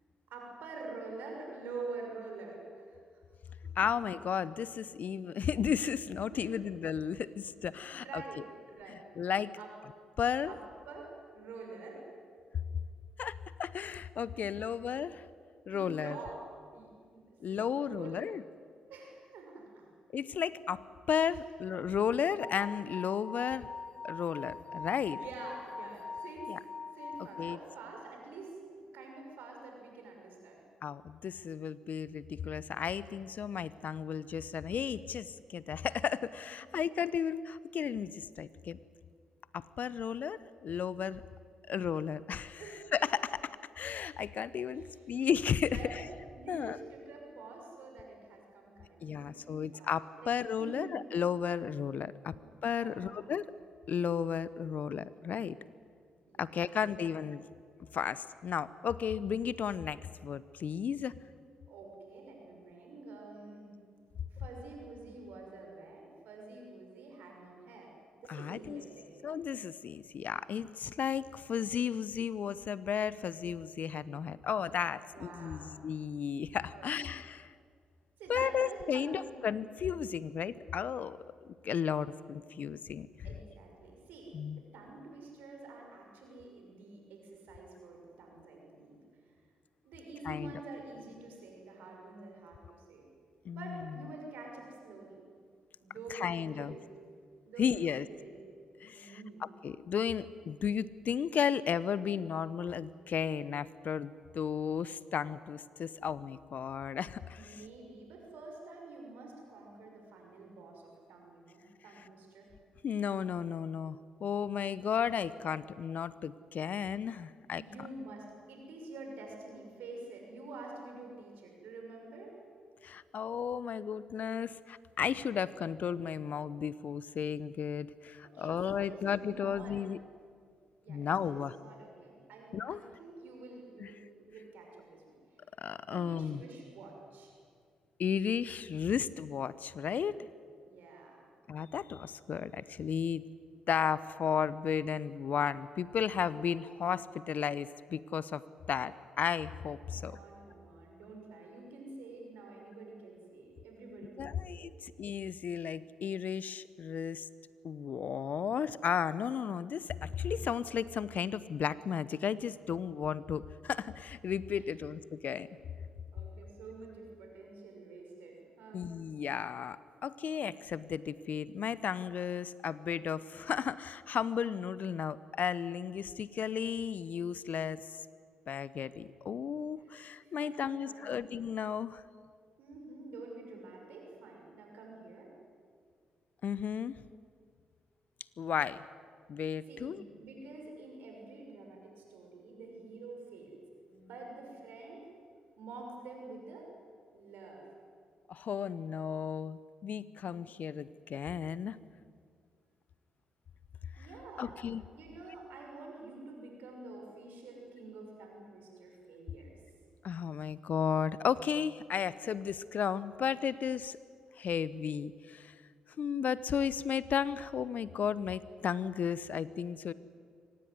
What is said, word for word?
Upper roller, lower roller. Oh my God, this is even this is not even in the list. Okay, Right, right. like Up, upper, upper roller, okay, lower roller, low, low slow roller. roller. It's like upper ro- roller and lower roller, right? Yeah, yeah. Same, Yeah. same fast. Okay. Not It's, fast, at least kind of fast that we can understand. oh, this will be ridiculous. I think so. My tongue will just say, hey, just get that. I can't even. Okay, let me just try it. Okay. Upper roller, lower roller. I can't even speak. Well, we just put a pause so that it has come Yeah, correctly. so it's Uh, let upper me roller, see. lower roller, upper Uh-huh. roller, lower roller, right? Okay, I can't Yes. even fast now. Okay, bring it on next word, please. Okay, let me bring. Um, Fuzzy Wuzzy was a bear. Fuzzy Wuzzy had no hair. This is I easy, think I think. so. This is easy. Yeah, it's like fuzzy wuzzy was a bird, fuzzy wuzzy had no head. Oh, that's Yeah, easy. But correct. See, that it's was kind of um confusing, right? Oh, a lot of confusing. exactly. See, tongue twisters are actually the exercise for tongues, I believe. The easy Kind of. ones are easy to say, the hard ones are hard to say. But you Mm, will catch up slowly. Though you kind of. fail, though you Yes. fail. Mm. Okay. Do you, do you think I'll ever be normal again after those tongue twisters? Oh my god. Maybe, but first time you must conquer the final boss of tongue, you know, tongue twister. No, no, no, no. Oh my god, I can't. Not again. I You can't. must. It is your destiny. Face it. You asked me to teach it. Remember? Oh my goodness. I should have controlled my mouth before saying it. Okay, Oh, see, I just thought it was small. easy. Yeah, just a No. small. Okay, I I No? think you will will will catch up as me. Irish Um, wristwatch. Irish wristwatch, right? Yeah. Ah, that was good actually. The forbidden one. People have been hospitalized because of that. I hope so. Come on, don't lie. You can say it now. Anybody can say it. Everybody Yeah, can say it. it's easy, like Irish wrist watch. Ah, no, no, no. This actually sounds like some kind of black magic. I just don't want to repeat it once again. Okay, so much of potential wasted. Huh. Yeah. Okay, accept the defeat. My tongue is a bit of humble noodle now. A linguistically useless spaghetti. Oh, my tongue is hurting now. Mm-hmm. Don't be dramatic. Fine. Now come here. Mm-hmm. Why? Where See, to? because in every dramatic story, the hero fails, but the friend mocks them with the love. Oh no, we come here again. Yeah, Okay. you know, I want you to become the official king of tongue twister failures. Oh my god. Okay, I accept this crown, but it is heavy. Hmm, but so is my tongue. Oh my god, my tongue is, I think so.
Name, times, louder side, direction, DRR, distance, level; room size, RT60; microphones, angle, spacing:
voice 1, 0.3-3.0 3.6-3.7 6.3-6.7 7.7-9.7 10.4-10.6 10.8-12.0 14.3-14.4 15.7-16.4 16.7-18.2 18.9-19.9 25.1-28.6 28.9-30.6 42.6-42.9 43.2-43.3 44.7-45.0 45.7-46.1 46.3-49.9 50.2-50.3 50.6-50.9 52.2-52.4 52.8-53.2 56.3-56.8 61.7-63.8 64.3-69.1 75.1-75.8 76.7-76.9 78.2-79.4 83.2-89.0 89.8-93.0 93.5-95.2 95.8-96.8 97.4-98.4 98.9-99.5 107.3-112.5 117.5-122.3 128.2-129.9 130.8-135.2 135.9-137.3 140.6-141.3 149.9-154.7 164.5-164.7 165.5-165.6 166.1-168.9 179.8-179.9 180.2-181.2 182.6-185.3 189.7-193.6 193.9-195.1 195.6-196.7 197.1-197.7 204.0-204.6 204.9-209.5, right 3 dB, 75° right, 1 dB, 6.2 m, -48 dB
voice 2, 3.8-8.2 8.9-9.5 10.2-10.5 13.2-15.3 15.7-16.2 17.4-18.4 20.1-23.7 24.0-25.2 26.5-26.6 27.4-27.6 30.8-38.8 39.5-41.2 41.7-42.6 42.9-43.5 43.8-46.0 46.5-46.8 49.0-52.4 52.6-53.5 53.9-55.6 56.4-57.4 57.9-61.1 68.3-68.8 69.2-77.5 78.3-81.2 81.4-83.1 84.3-84.6 90.2-90.5 93.4-94.0 96.1-96.8 97.6-98.1 98.8-107.6 112.8-117.6 122.8-130.0 130.9-131.6 132.5-132.8 133.8-133.9 135.6-136.4 138.0-140.1 141.5-143.2 143.7-148.4 148.7-150.2 154.2-157.3 157.6-165.5 168.7-169.8 170.0-177.8 178.5-182.0 186.4-187.0 188.4-188.8 189.3-190.0 198.3-201.8 204.0-204.1 204.4-204.8 210.0-214.0 214.4-215.5 216.0-219.9, left 8 dB, 60° left, 18 dB, 0.8 m, -34 dB
sound 1, 22.4-27.6, left 5 dB, 35° left, 1.4 m, -43 dB
24.0 x 18.5 x 9.7 m, 2.1 s
hypercardioid pair, 45°, 3 cm